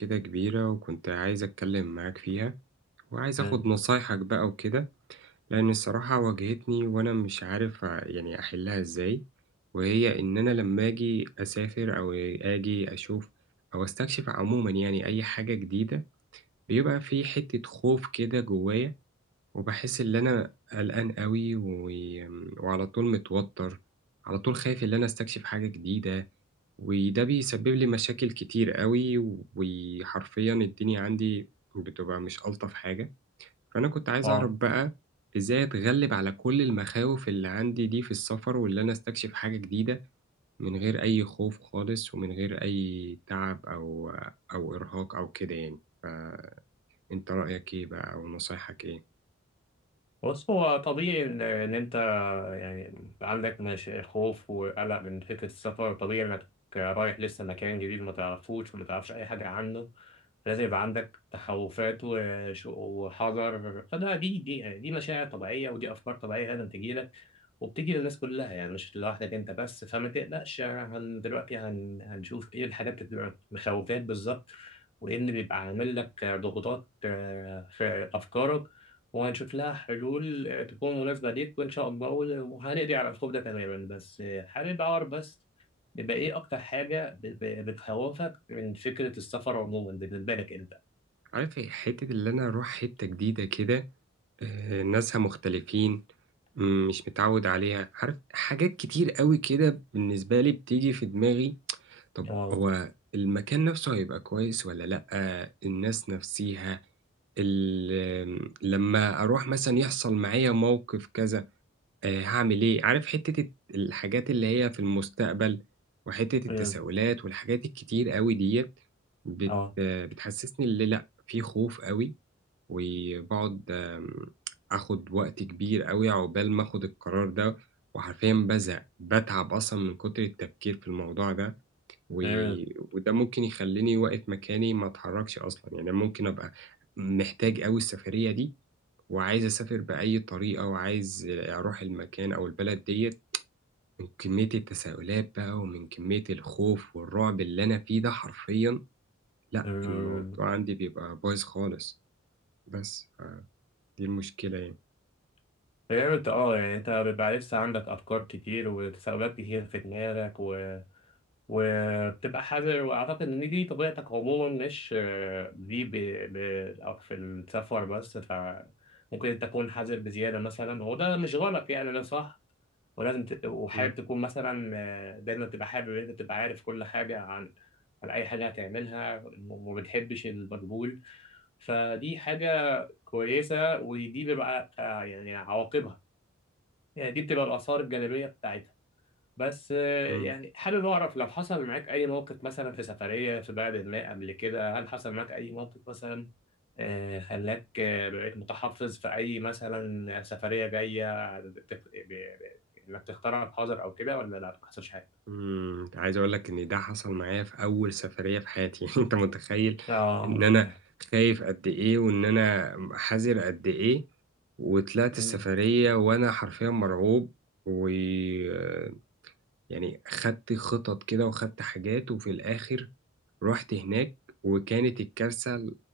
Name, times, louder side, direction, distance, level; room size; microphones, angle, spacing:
voice 1, 0.0-2.5 3.1-9.2 9.7-13.3 13.7-16.0 16.7-18.9 19.5-23.8 24.2-26.3 26.8-31.4 31.7-33.1 33.4-33.5 33.7-34.9 35.3-40.0 40.6-45.8 46.0-46.4 47.1-49.0 91.3-93.9 94.4-96.0 96.6-101.6 101.9-106.8 107.4-111.4 112.0-115.6 116.1-118.7 119.2-121.0 121.3-122.1 122.7-124.3 124.7-127.6 127.9-131.5 132.1-136.7 137.0-138.5 139.1-143.1 144.0-148.8 149.5-151.9 152.7-153.4 154.0-154.7 173.7-173.9 190.1-190.3 205.3-209.9 210.2-210.7 211.1-214.0 214.6-217.3 217.7-219.0 219.7-222.9 223.4-224.1 224.4-225.7, right 5 dB, 60° right, 0.4 m, -29 dB
voice 2, 50.2-56.4 56.7-60.2 60.5-61.0 61.3-67.2 67.6-85.3 85.9-90.7 102.2-102.5 116.5-116.7 119.5-119.7 132.2-132.6 149.6-150.4 155.9-160.8 161.5-172.3 173.0-177.5 178.0-182.9 183.1-186.0 187.0-188.6 189.4-196.3 196.8-202.6 202.9-205.0 209.9-210.4 215.2-215.4, left 2 dB, 30° left, 0.8 m, -32 dB
4.6 x 3.3 x 3.2 m
head